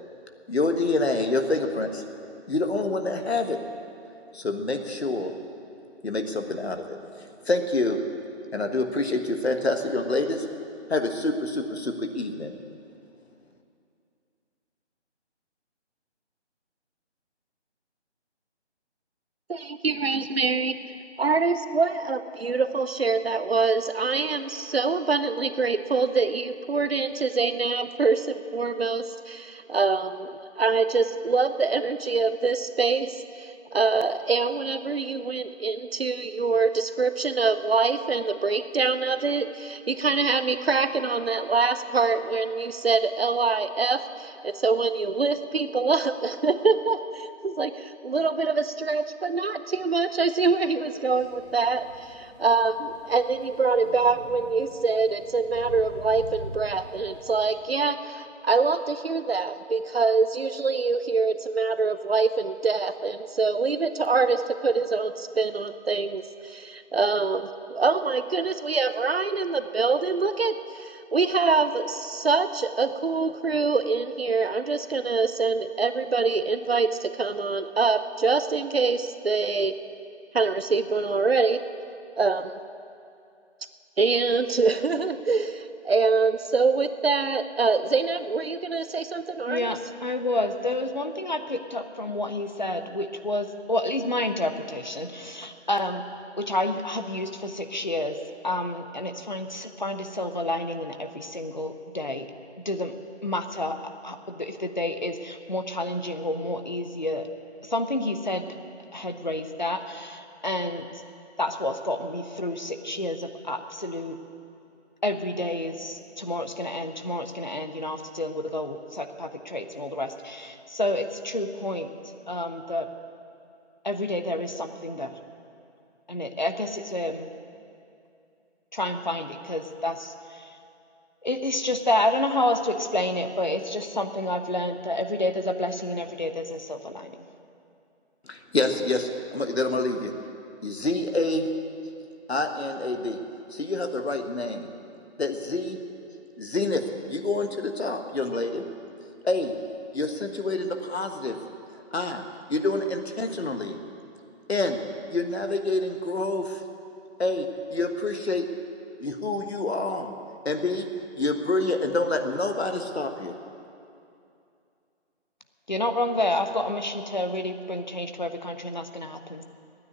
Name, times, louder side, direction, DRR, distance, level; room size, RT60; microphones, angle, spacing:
voice 1, 0.5-2.0 2.5-3.6 4.3-5.3 6.0-7.0 7.5-8.0 8.5-10.4 10.9-12.5 138.3-140.1 140.6-141.5 142.3-143.2 143.5-144.7 145.2-145.8 146.4-146.8 147.1-148.6 149.2-149.5 149.9-151.4 151.9-152.2 152.5-153.8 154.5-154.8 155.1-156.6 157.2-158.5 159.0-160.1 160.4-160.9 161.2-163.3, left 2 dB, 65° left, 6 dB, 1.5 m, -27 dB
voice 2, 19.5-79.7 80.3-81.6 82.2-82.6 84.0-89.8, right 4 dB, 60° right, 11 dB, 0.7 m, -25 dB
Crow, 51.1-57.5, equal, 10° right, 2.0 m, -43 dB
voice 3, 89.5-96.0 96.4-98.2 98.4-102.3 102.6-102.9 103.2-103.7 104.0-107.3 107.6-108.4 108.9-110.9 111.4-114.2 115.0-121.9 122.3-122.9 123.8-125.1 126.1-127.3 128.7-130.6 131.2-137.2 165.7-169.4, left 1 dB, 40° left, 8 dB, 0.7 m, -29 dB
13.5 x 9.6 x 9.7 m, 2.6 s
figure-of-eight pair, 180°, 34 cm